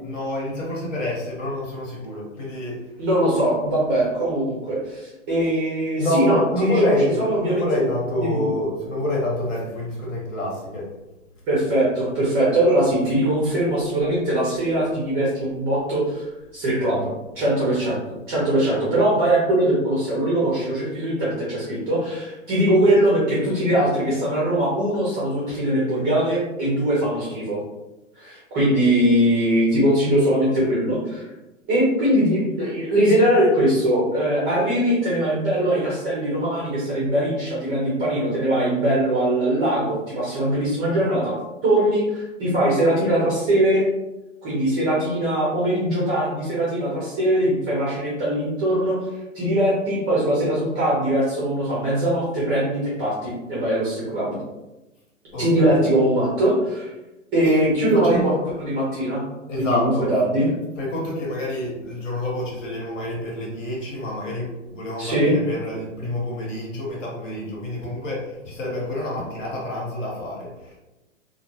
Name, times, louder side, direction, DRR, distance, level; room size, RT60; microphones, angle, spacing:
voice 1, 0.0-2.8 6.0-10.9 55.3-55.8 57.4-57.6 57.9-58.4 59.5-60.1 60.8-70.8, left 1 dB, 70° left, -3 dB, 1.1 m, -27 dB
voice 2, 3.0-7.8 8.2-8.5 11.5-16.3 16.5-17.1 17.4-18.0 18.3-27.6 28.2-31.2 31.7-41.3 41.6-43.9 44.4-49.0 49.3-54.4 55.4-56.9 57.3-58.3 58.6-59.2 59.6-60.5 65.0-65.3, right 1 dB, 15° right, -6 dB, 0.4 m, -21 dB
2.1 x 2.0 x 2.9 m, 1.0 s
figure-of-eight pair, 120°, 39 cm